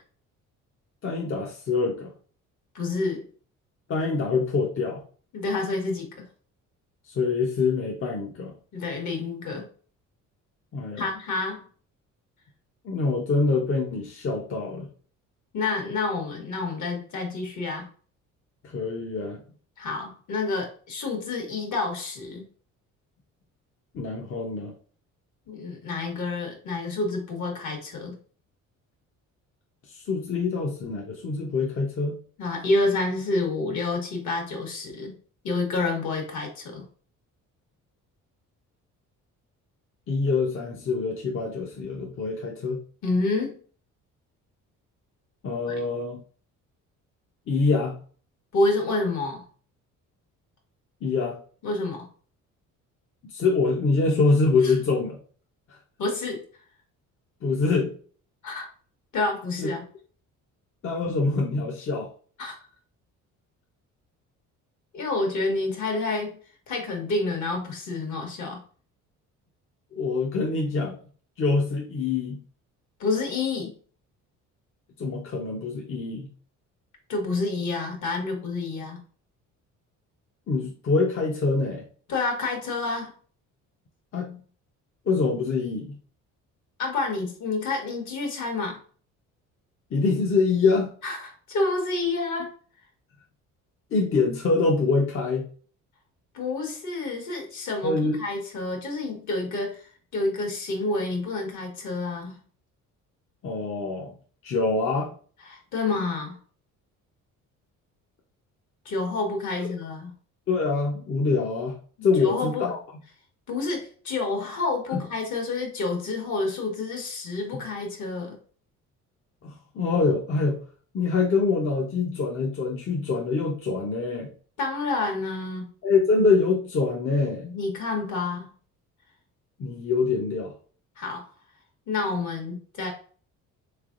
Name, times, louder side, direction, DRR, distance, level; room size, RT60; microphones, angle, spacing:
voice 1, 1.0-2.1 3.9-5.0 7.1-8.5 10.7-11.1 12.8-14.9 18.7-19.4 23.9-24.7 29.9-32.2 40.1-42.8 45.4-46.2 47.5-48.0 51.0-51.4 53.2-55.2 57.4-58.0 59.6-59.7 60.8-62.1 69.9-71.0 71.4-72.4 75.0-76.3 80.5-81.8 84.1-84.4 85.1-85.9 89.9-91.0 93.9-95.5 97.8-98.2 103.4-104.1 104.4-105.1 109.6-109.7 110.5-111.8 112.0-112.8 114.9-115.1 119.4-120.6 120.9-124.3 125.8-127.5 129.6-130.5, left 4 dB, 40° left, 0 dB, 0.7 m, -25 dB
voice 2, 2.7-3.2 5.3-6.3 8.7-9.6 11.0-11.7 15.5-17.9 19.8-22.4 25.5-28.2 32.4-35.1 35.4-36.8 43.0-43.6 45.7-45.8 48.5-49.4 51.6-52.1 54.6-54.8 56.0-56.4 58.4-58.7 59.1-59.8 62.4-62.6 64.9-66.4 66.7-68.6 73.0-73.7 77.1-79.0 82.1-83.1 86.8-88.8 91.0-92.5 96.3-102.4 105.4-106.4 108.8-110.1 112.0-112.7 113.5-118.3 124.6-125.7 127.4-128.5 131.0-131.3 131.9-132.9, left 3 dB, 65° left, 2 dB, 1.4 m, -28 dB
3.5 x 3.3 x 2.5 m, 0.43 s
cardioid pair, 105°, 31 cm